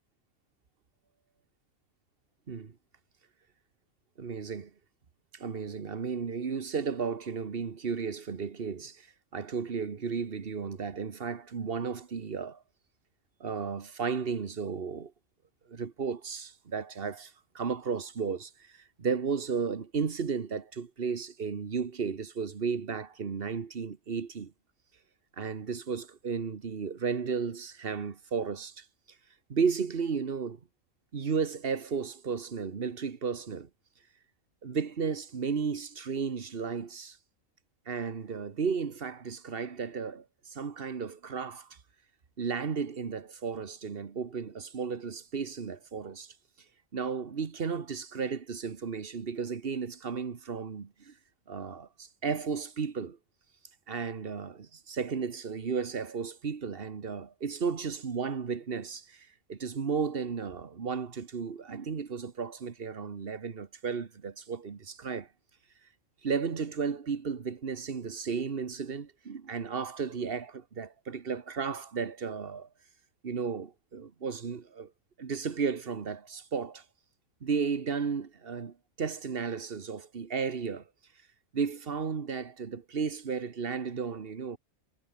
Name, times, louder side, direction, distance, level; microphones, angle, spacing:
voice 1, 4.2-4.7 5.3-9.1 9.3-12.6 13.4-15.1 15.7-24.5 25.4-28.8 29.5-30.6 31.1-33.7 34.6-37.2 37.9-41.8 42.4-46.3 46.9-51.1 51.5-53.2 53.9-65.3 66.2-72.7 73.2-74.9 75.2-76.8 77.4-80.9 81.5-84.6, right 5 dB, 45° right, 1.5 m, -34 dB
omnidirectional pair, 1.4 m